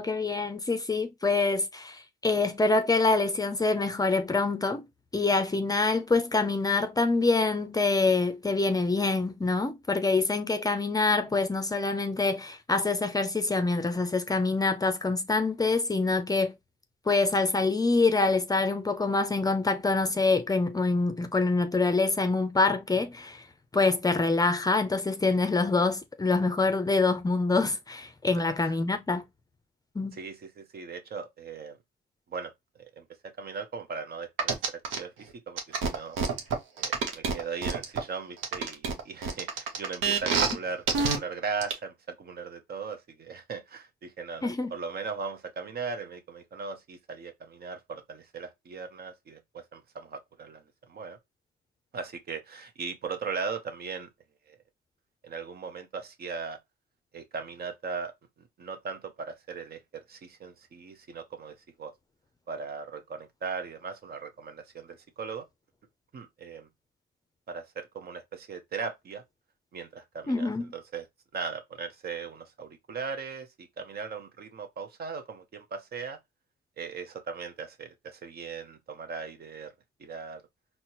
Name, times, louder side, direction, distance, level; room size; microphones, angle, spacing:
voice 1, 0.0-4.8 5.1-16.5 17.1-23.4 23.7-29.2 30.0-30.2 44.4-44.7 70.3-70.7, left 3 dB, 20° left, 0.5 m, -25 dB
voice 2, 28.3-28.7 30.2-31.8 32.3-32.5 33.0-33.1 33.4-36.2 36.8-51.2 51.9-54.1 54.5-54.6 55.2-56.6 57.1-58.1 58.4-61.9 62.5-65.5 66.1-66.7 67.5-69.2 69.7-71.1 71.3-76.2 76.8-79.7 80.0-80.4, right 5 dB, 50° right, 0.8 m, -38 dB
sound 1, 34.4-35.0 35.6-38.0 38.4-40.5 40.9-41.2 41.6-41.7, right 5 dB, 85° right, 0.8 m, -27 dB
4.1 x 2.0 x 2.9 m
cardioid pair, 90°, 20 cm